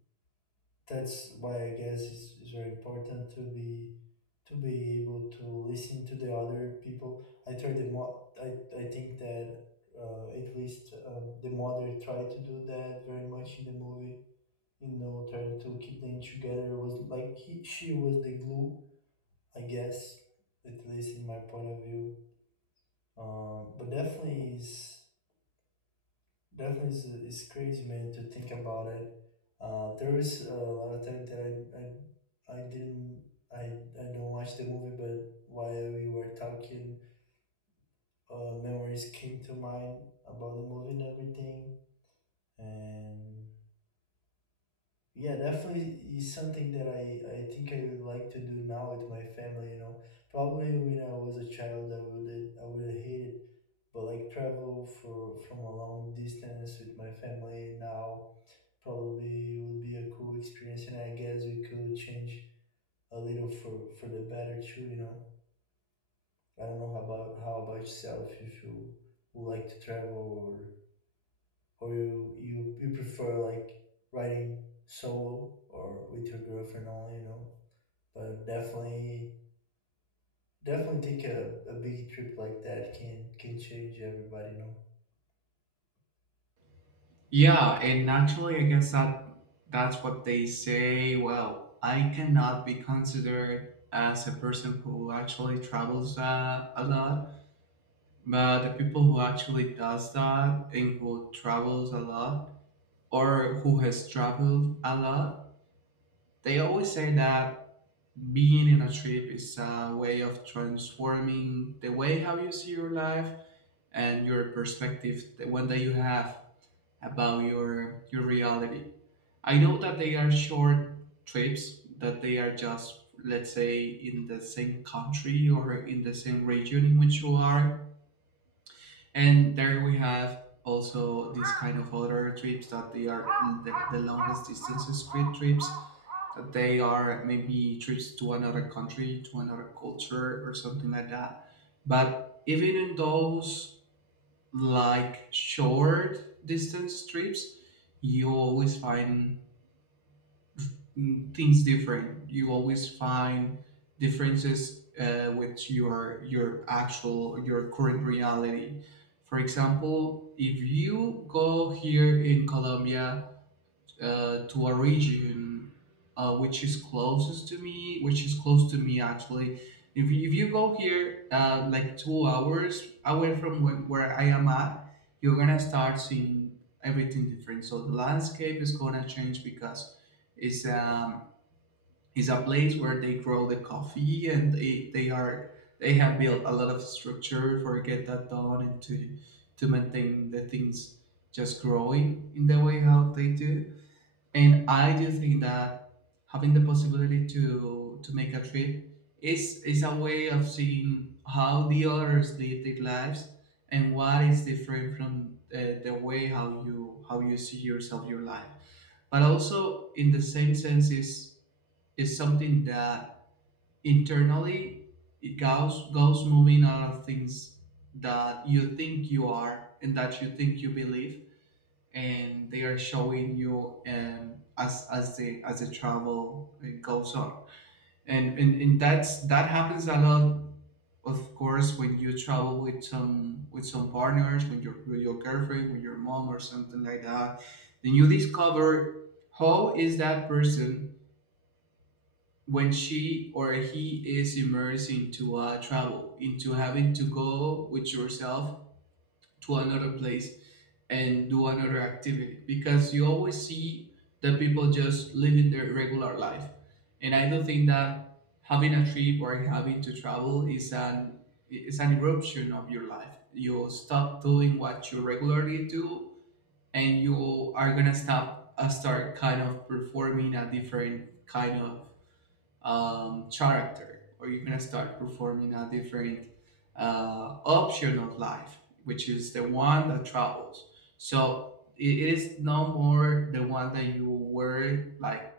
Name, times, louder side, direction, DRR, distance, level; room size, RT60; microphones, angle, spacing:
voice 1, 0.9-3.9 4.5-9.6 9.9-14.1 14.8-18.7 19.5-20.1 20.6-22.1 23.2-25.0 26.5-29.1 29.6-32.1 32.5-33.2 33.5-37.0 38.3-41.7 42.6-43.5 45.1-53.3 53.9-58.2 58.5-58.6 58.8-62.4 63.1-65.2 66.6-68.9 69.3-70.7 71.8-73.6 74.1-74.6 74.9-77.5 78.1-79.3 80.6-84.8, left 2 dB, 45° left, -1 dB, 6.6 m, -37 dB
voice 2, 87.3-89.2 89.7-93.6 93.9-97.3 98.2-102.5 103.1-105.4 106.4-107.6 108.2-113.3 113.9-116.3 117.0-118.8 119.4-122.9 123.2-127.9 128.7-130.3 130.7-135.8 136.3-141.3 141.9-142.2 142.5-143.7 144.5-147.5 148.0-149.3 150.6-150.7 151.0-153.6 154.0-159.0 159.3-163.3 164.0-165.7 166.2-174.8 175.2-176.5 176.8-179.9 180.4-181.2 182.2-185.4 185.8-189.2 189.6-190.9 191.3-193.8 194.3-195.7 196.3-198.9 199.2-203.3 203.7-208.9 209.1-211.3 212.0-213.1 213.8-214.7 215.2-217.5 217.9-221.2 221.9-227.7 228.1-230.5 231.0-238.9 239.3-240.9 242.5-248.6 249.4-250.3 250.9-253.8 254.2-256.5 257.0-258.0 258.4-261.2 261.5-266.0 266.7-268.3 268.6-271.8 272.6-273.9 274.2-276.2 276.8-278.6 278.9-280.6 281.0-281.4 281.8-285.2, right 3 dB, 85° right, 3 dB, 3.8 m, -28 dB
Crow, 131.3-131.8 132.4-132.5 133.2-136.6, right 5 dB, 45° right, 1.8 m, -33 dB
18.0 x 8.3 x 7.1 m, 0.65 s
omnidirectional pair, 2.3 m